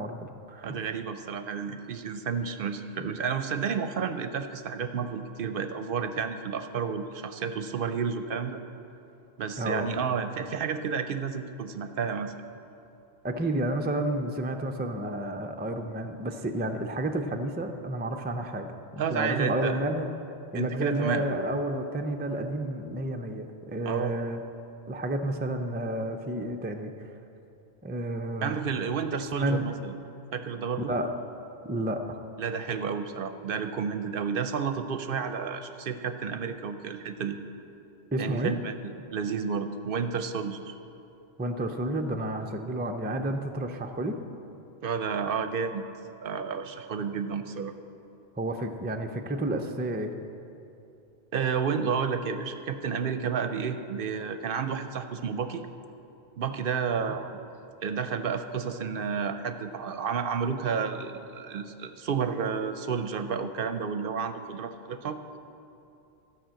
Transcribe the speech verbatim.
حاجة غريبة بصراحة، يعني مفيش إنسان مش مش, مش أنا مصدقني مؤخرا بقيت أفكس لحاجات مارفل كتير، بقت أفورت يعني في الأفكار والشخصيات والسوبر هيروز والكلام ده. بس اه يعني اه في, في حاجات كده أكيد لازم تكون سمعتها مثلا. اكيد، يعني مثلا سمعت مثلا آه، ايرون مان، بس يعني الحاجات الحديثه انا ما اعرفش عنها حاجه. خلاص يعني عادي مثلا ايرون أنت، مان أنت الاجزاء كده اللي تمام. هي اول والتاني ده القديم مية مية. اه أه الحاجات مثلا آه، في ايه تاني؟ أه عندك الوينتر سولجر باتمان. مثلا، فاكر ده برضو؟ لا لا. لا ده حلو قوي بصراحة، ده ريكومندد قوي، ده سلط الضوء شوية على شخصية كابتن أمريكا والحتة دي. يعني اسمه ايه؟ فيلم لذيذ برضو، وينتر سولجر. وينتر سولجر ده انا هسجله عندي عادي، انت ترشحه لي. اه ده اه جامد، آه، أرشحه لك جدا بصراحة. هو فك... يعني فكرته الاساسيه ايه؟ آه وين اقول لك يا باشا، كابتن امريكا بقى بايه بي... كان عنده واحد صاحبه اسمه باكي. باكي ده دخل بقى في قصص ان حد تع- عم- عملوه ك سوبر سولجر بقى والكلام ده، واللي هو عنده قدرات خارقة.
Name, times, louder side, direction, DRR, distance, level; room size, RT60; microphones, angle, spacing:
voice 1, 0.0-0.9 3.0-3.1 9.6-9.9 13.2-20.1 20.5-24.4 24.9-27.1 27.8-28.6 29.3-29.7 30.8-31.1 31.6-32.2 38.1-38.5 41.4-44.2 48.4-50.1 57.0-57.1, right 1 dB, 15° right, 5 dB, 0.3 m, -31 dB
voice 2, 0.6-8.6 9.4-12.3 19.0-19.8 20.5-21.2 23.8-24.2 28.4-29.9 30.3-30.9 32.4-37.4 38.2-40.8 44.8-45.8 46.2-47.7 51.3-55.7 56.4-57.4 57.8-65.2, right 6 dB, 65° right, 9 dB, 0.7 m, -31 dB
13.0 x 5.6 x 7.6 m, 2.8 s
omnidirectional pair, 1.1 m